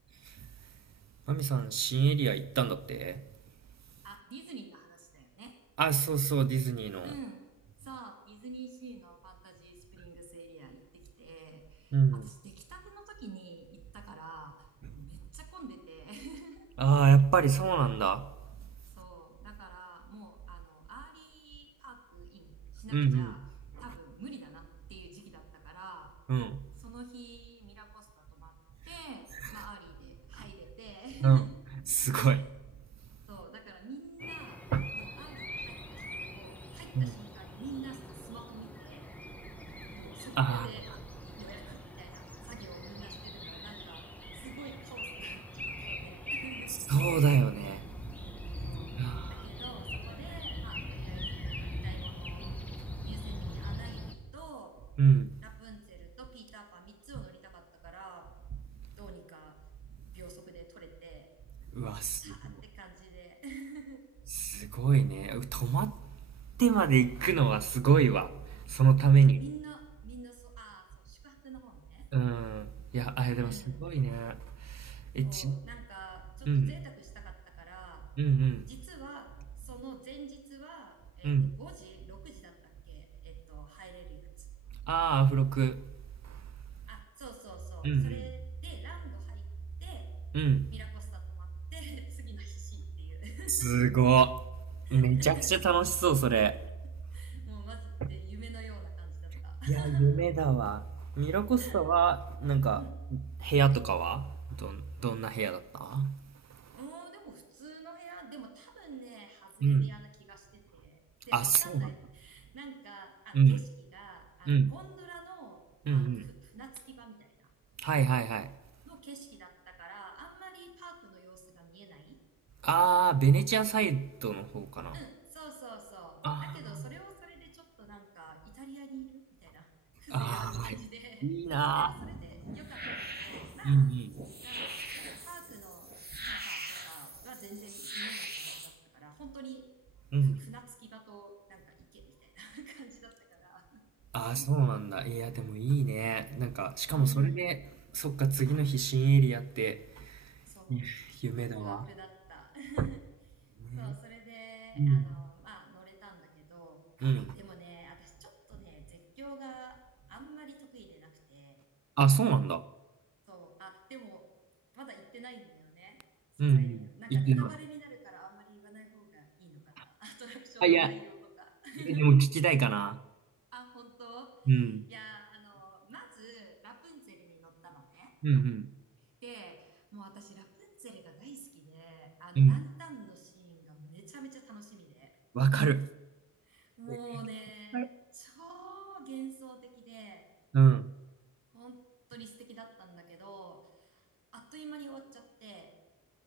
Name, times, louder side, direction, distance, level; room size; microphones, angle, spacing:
voice 1, 1.3-3.2 5.8-7.1 11.9-12.2 16.8-18.3 22.9-23.3 26.3-26.7 30.4-30.5 31.2-31.5 31.9-32.5 34.7-34.8 37.0-37.1 40.4-40.7 46.9-47.9 49.0-49.4 55.0-55.3 61.7-62.5 64.4-66.0 66.6-69.4 72.1-75.6 76.5-76.7 78.2-78.7 81.2-81.6 84.9-85.9 86.2-86.4 87.8-88.2 90.3-90.7 93.5-94.4 94.9-96.6 98.0-98.1 99.7-100.9 101.1-102.8 103.4-106.2 106.6-106.8 109.6-109.9 111.3-111.9 113.3-113.6 114.5-114.7 115.9-116.3 117.8-118.5 122.6-125.0 126.2-126.9 130.1-130.8 131.2-131.9 133.6-134.1 140.1-140.4 144.1-147.6 147.9-150.3 150.7-151.8 152.8-152.9 153.6-154.0 154.8-155.0 157.0-157.4 162.0-162.6 166.4-167.5 169.8-169.9 170.6-170.9 171.9-173.0 174.5-174.9 178.2-178.7 182.4-182.6 185.3-185.9 186.9-187.0 187.7-187.9 190.5-190.9, right 7 dB, 50° right, 0.6 m, -27 dB
voice 2, 4.0-5.5 7.0-7.4 7.8-16.7 18.9-23.4 23.8-26.1 26.8-28.5 28.8-31.5 33.3-34.6 34.9-39.1 39.9-40.9 41.4-44.1 44.3-46.8 48.6-48.9 49.3-52.6 53.0-54.8 55.4-58.3 59.0-59.6 60.1-61.3 62.0-64.0 69.1-72.1 73.4-73.9 75.2-78.1 78.7-79.3 79.6-84.5 86.9-89.5 89.8-90.1 90.7-93.9 94.9-95.5 97.1-100.3 101.6-101.8 102.7-102.9 106.7-111.0 111.3-115.6 115.9-117.5 118.9-122.2 124.9-129.7 130.0-131.3 131.7-133.9 134.4-135.9 136.2-139.7 140.2-143.8 144.2-144.5 147.0-147.5 150.5-150.9 151.4-153.0 153.8-156.8 157.3-159.8 160.1-161.6 163.3-164.3 164.7-166.0 166.4-172.0 173.5-174.5 174.9-178.1 179.2-185.1 186.5-190.3 191.5-191.8 192.1-194.1 194.3-195.7, right 5 dB, 80° right, 2.2 m, -49 dB
bird chirp in the woods, 34.2-54.2, left 1 dB, 5° left, 1.4 m, -42 dB
sound 1, 87.5-104.9, right 4 dB, 75° left, 2.2 m, -43 dB
sound 2, 131.8-138.7, right 2 dB, 25° right, 2.2 m, -42 dB
16.5 x 6.6 x 9.4 m
cardioid pair, 80°, 35 cm